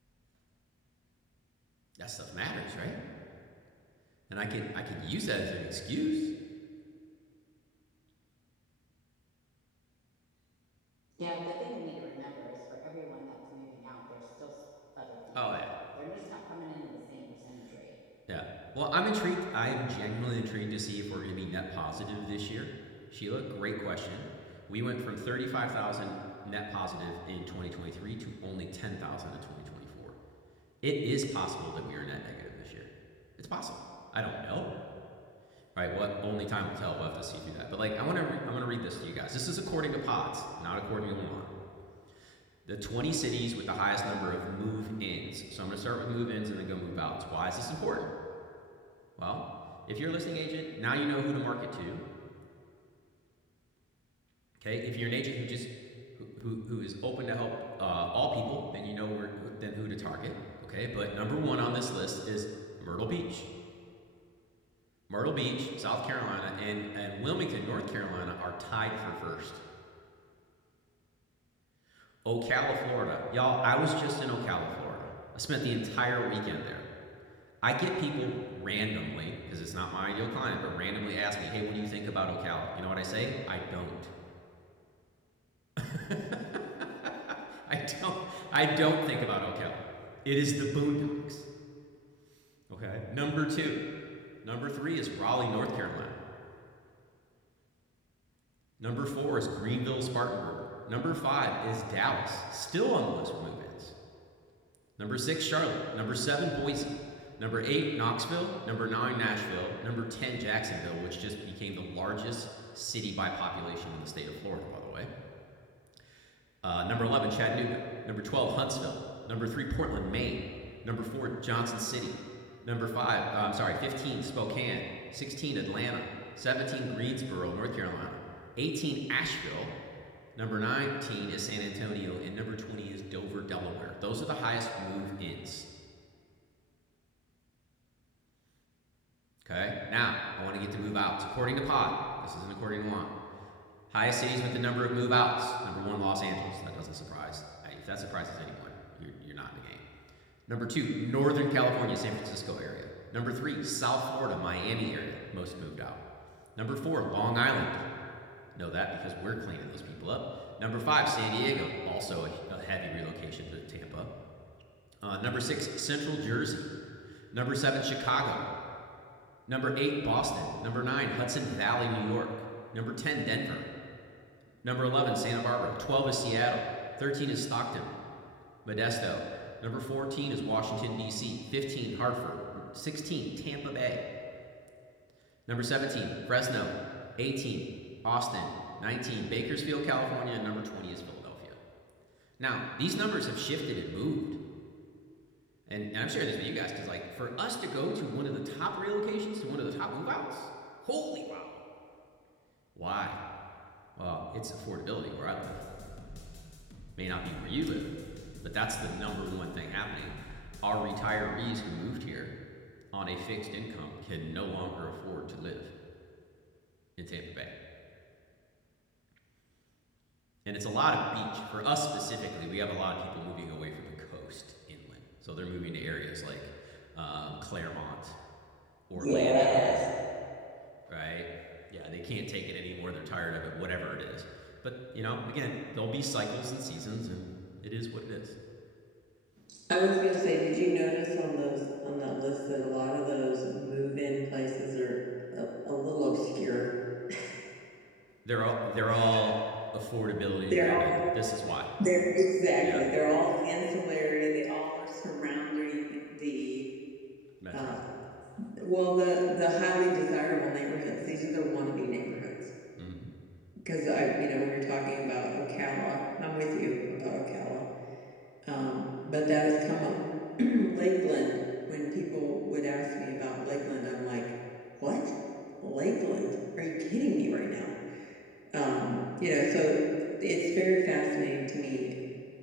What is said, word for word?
That stuff matters, right? And I can I can use that as an excuse. Yeah, the thing we need to remember is for everyone that's moving out, there's still other people. Oh yeah. They're just not coming in at the same percentage rate. Yeah. Well, I'm intrigued. I'm genuinely intrigued to see if we're going to be net positive this year. Sheila, great question. We went from thirty-five thousand net positive in twenty twenty-three to only ten thousand in twenty twenty-four. It is possible that we are net negative this year. It's possible. I don't know. Right? What only time will tell. We'll have to see through that. But like, I want to re- I want to read this to you guys. This is according to Pods, not according to Lamar. The twenty cities with the highest number of move-ins. So I'm going to start with move-ins and then go move-outs. Why is this important? Well, if you're a listing agent, now you know who to market to. Okay, if you're an agent who just who, who, who is open to help uh, all people, then you know where, then who to target. Okay, but number one on this list is Myrtle Beach. Myrtle Beach, South Carolina, and, and Wilmington, North Carolina are tied for first. Ocala, Florida. Y'all, I was just in Ocala, Florida. I spent the entire weekend there. I get people randomly, because it's not my ideal client, but randomly ask me, hey, what do you think about Ocala? You know what I say? I don't. I don't I don't think about Ocala. It is the Boondocks. Okay. Number two. Number three is Raleigh, North Carolina. Number four is Greenville, Spartanburg. Number five is Dallas, still on the list for move-ins. Number six, Charlotte. Number seven, Boise. Number eight, Knoxville. Number nine, Nashville. Number ten, Jacksonville, which just became the largest city by population in the state of Florida, by the way. Uh, number eleven, Chattanooga. Number twelve, Huntsville. Number three, Portland, Maine. Number four, Johnson City. Number five, uh, I'm sorry, fifteen, Spokane. sixteen, Atlanta. seventeen, Greensboro, North Carolina. eighteen, Asheville. Number nineteen is San Antonio. And number twenty is Dover, Delaware. Those are the highest move-ins. Okay, now I want to get to move-outs. According to Pod, this isn't according to Juan. Highest cities with the number of move-outs. Number one, Los Angeles. That doesn't surprise. If that surprises anyone, you're, you're not in the game. Number two, Northern California, San Francisco area. Number three, South Florida, Miami area. Most moved out. Number four, Long Island. Know that because we're cleaning those people up. Number five, San Diego. Also a, a heavy relocation to Tampa. Uh, number six, Central Jersey. Number seven, Chicago. Number eight, Boston. Number nine, Hudson Valley, New York. Number ten, Denver. Number eleven, Santa Barbara. twelve is Seattle. thirteen is Stockton, Modesto. Number fourteen is Washington, D C fifteen, Hartford. sixteen, Tampa Bay. Number seventeen, Fresno. eighteen, Austin. nineteen, Bakersfield, California. And number twenty is Philadelphia. Now, these numbers have shifted and moved. And, and I'm sharing this with you guys because, like, for us to go to one of the top relocations, to one of the top move-outs, holy wow. Why? Well, it's affordability where I live. May not be where you live, but that's the number one thing happening. Our retirees who moved here on a fixed income can no longer afford to live in Tampa Bay. And it's a lot of beach. For us specifically, we have a lot of people moving away from the coast inland. So they're moving to areas like um, Claremont, Orlando, yes. Right? Yeah, they can't take it anymore. They're tired of it, whatever it is. But, you know, again, there'll be cycles and seasons, and it is what it is. I was going to say, did you notice on those on that list that a lot of those move-in places are a, a little obscure? They're all they're all affordability. They're all, this is why. They're exactly. Yeah. They're all ancillary. They all are surrounding the uh, well, the the highly desirable neighborhoods. These are the wannabe neighborhoods. Because mm-hmm. I, you know, when you're talking about Ocala, I'm with you about Ocala. Um, but that has come up. Lakeland, when people would ask me about Lakeland, I'm like, what? Lakeland? Are you kidding me right now? Um, you know, so it's very fascinating to me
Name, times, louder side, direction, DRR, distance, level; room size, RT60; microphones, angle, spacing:
voice 1, 2.0-3.0 4.3-6.3 15.3-15.7 18.3-18.4 18.7-22.7 23.1-24.3 24.7-26.2 26.4-30.1 30.8-32.9 33.4-33.8 34.1-34.7 35.8-41.5 42.2-42.3 42.7-48.1 49.2-49.4 49.9-52.0 54.6-55.7 56.4-57.5 57.8-60.4 60.7-62.5 62.8-63.5 65.1-69.5 72.2-76.8 77.6-84.1 85.8-89.8 90.2-91.5 92.7-93.8 94.4-96.1 98.8-103.9 105.0-107.0 107.4-112.5 112.7-115.1 116.1-116.3 116.6-119.0 119.3-120.4 120.8-122.2 122.6-124.9 125.1-126.1 126.4-128.2 128.6-129.7 130.4-135.6 139.5-141.9 142.2-143.1 143.9-148.7 149.0-149.8 150.5-155.9 156.6-157.7 158.6-160.2 160.6-164.1 165.0-166.6 167.1-168.5 169.5-172.3 172.7-173.7 174.6-176.7 177.0-177.9 178.6-179.2 179.6-182.4 182.7-184.0 185.5-186.7 187.2-187.7 188.0-188.5 188.8-191.6 192.4-194.2 195.7-200.5 200.8-201.6 202.8-203.2 204.0-205.6 207.0-207.9 208.4-212.3 212.9-215.6 217.0-217.5 220.5-224.4 224.7-228.1 228.9-229.7 230.9-231.3 231.7-234.2 234.6-237.3 237.6-238.3 248.2-249.4 249.7-251.7 252.6-252.8 257.4-257.8 262.8-263.1, right 2 dB, 85° right, 3 dB, 1.5 m, -33 dB
voice 2, 11.2-14.7 14.9-15.6 15.9-18.0, right 1 dB, 65° right, -3 dB, 1.6 m, -44 dB
sound 1, 205.4-211.3, equal, 70° left, 2.5 m, -48 dB
voice 3, 229.0-229.9 239.5-244.9 245.3-246.7 247.1-247.4 249.0-249.1 250.5-251.0 251.8-256.6 257.5-257.8 258.4-262.3 263.7-267.6 268.5-270.0 270.4-271.4 271.7-274.2 274.8-275.1 275.6-276.3 276.6-278.2 278.5-281.9, right 1 dB, 40° right, -3 dB, 2.6 m, -30 dB
19.0 x 8.2 x 6.5 m, 2.5 s
head